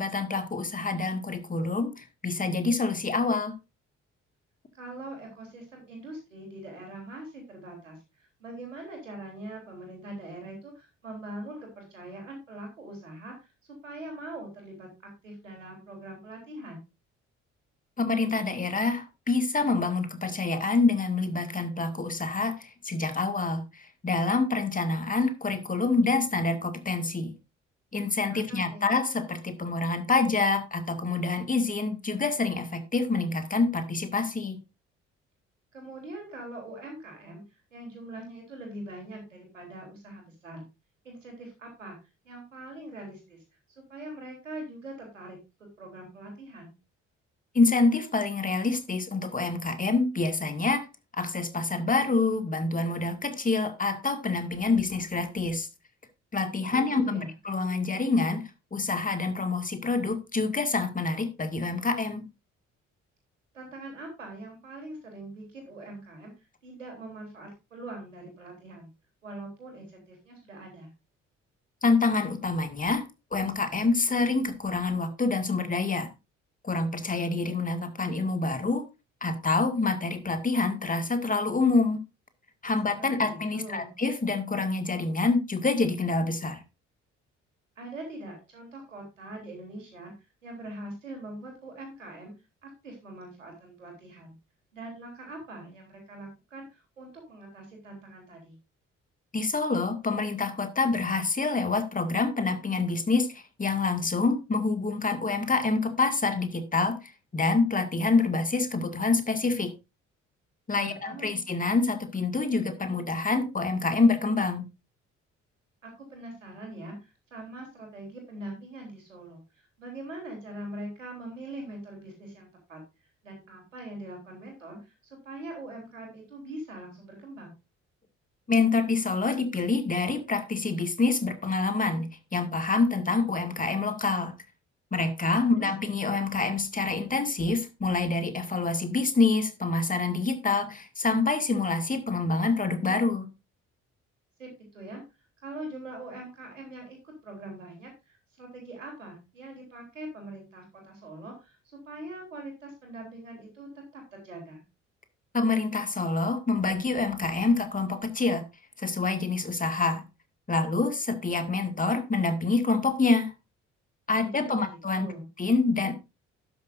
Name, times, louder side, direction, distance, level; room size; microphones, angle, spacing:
voice 1, 0.0-3.5 18.0-27.4 27.9-34.6 47.5-50.9 51.1-55.7 56.3-58.4 58.7-62.3 71.8-73.0 73.3-76.1 76.6-78.8 79.2-82.0 82.6-86.6 99.3-109.7 110.7-114.7 128.5-134.3 134.9-143.3 155.3-158.4 158.8-160.0 160.5-163.3 164.1-165.1 165.4-165.9, left 3 dB, 20° left, 2.1 m, -27 dB
voice 2, 4.7-16.8 28.3-28.9 35.7-40.7 41.0-43.4 43.8-45.4 45.8-46.7 56.6-57.3 63.5-66.3 66.6-68.9 69.2-70.9 83.0-83.9 87.8-92.3 92.6-94.3 94.7-98.6 110.7-111.4 115.8-127.5 135.3-135.9 144.4-145.0 145.4-151.6 151.8-154.6 164.2-165.3, right 1 dB, 85° right, 3.4 m, -43 dB
12.0 x 10.5 x 2.6 m
figure-of-eight pair, 45°, 37 cm